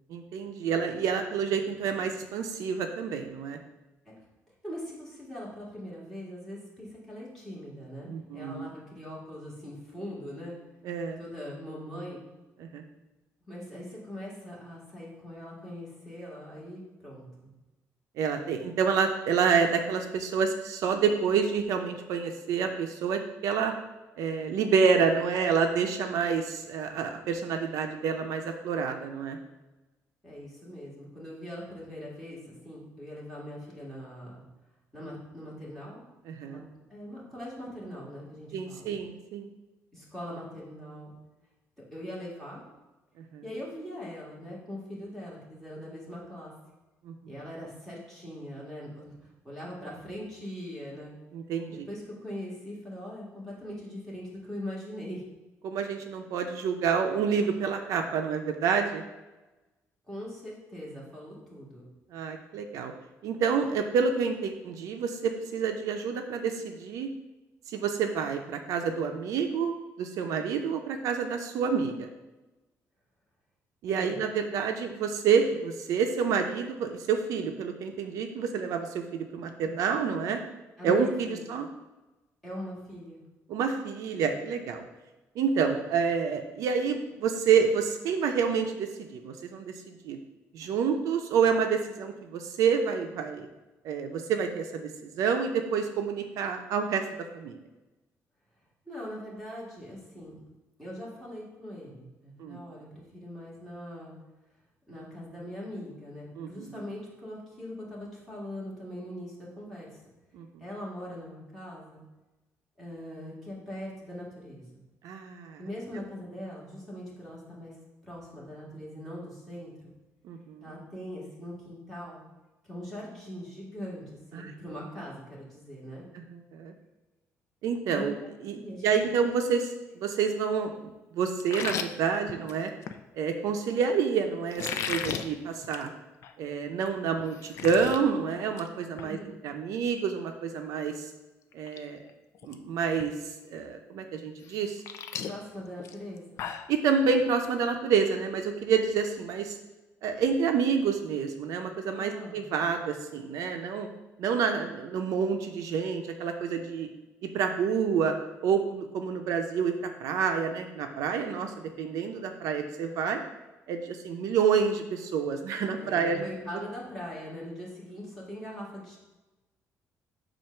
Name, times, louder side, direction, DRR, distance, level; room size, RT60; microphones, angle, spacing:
voice 1, 0.1-3.6 8.1-8.7 10.8-11.2 12.6-12.8 18.2-23.7 24.2-29.4 36.3-36.6 38.5-39.5 43.2-43.4 47.0-47.3 51.3-51.9 55.6-59.0 62.1-62.9 63.2-67.1 67.7-72.1 73.8-80.4 80.8-81.7 83.5-84.8 85.4-90.2 90.5-93.5 93.8-97.0 97.3-97.6 102.4-102.6 106.4-106.8 110.3-110.5 115.0-115.6 120.2-120.7 124.3-124.6 126.1-126.7 127.6-128.1 128.4-128.6 128.8-129.6 130.0-132.7 133.1-135.9 136.4-139.2 139.4-141.1 141.5-142.0 142.4-144.8 146.7-149.6 150.0-153.9 154.2-156.9 157.2-158.1 158.4-163.2 163.7-166.3, right 6 dB, 80° right, 5 dB, 0.6 m, -28 dB
voice 2, 4.6-10.5 11.2-12.2 13.5-17.5 30.2-34.5 34.9-36.0 36.4-36.6 36.9-39.0 39.9-41.1 41.8-42.6 43.4-46.5 47.3-51.1 51.7-55.2 60.1-61.9 73.9-74.2 80.8-81.6 82.4-83.2 98.9-100.3 100.8-104.1 104.9-110.0 110.6-112.0 112.8-114.8 115.6-117.7 118.0-119.9 120.6-122.2 122.6-124.0 124.3-126.1 127.9-128.1 128.5-129.3 139.0-139.3 145.2-146.4 151.9-152.4 165.8-169.0, equal, 5° left, -7 dB, 1.9 m, -41 dB
sound 1, 131.4-133.0 134.5-135.2 135.6-135.9 136.2-136.3 136.8-136.9 137.2-138.0 138.4-138.7 139.0-139.1 141.0-141.1 141.5-141.8 142.1-142.5 143.0-143.1 144.4-146.7, left 7 dB, 60° left, 0.4 m, -35 dB
7.5 x 2.6 x 5.7 m, 1.1 s
cardioid pair, 165°, 6 cm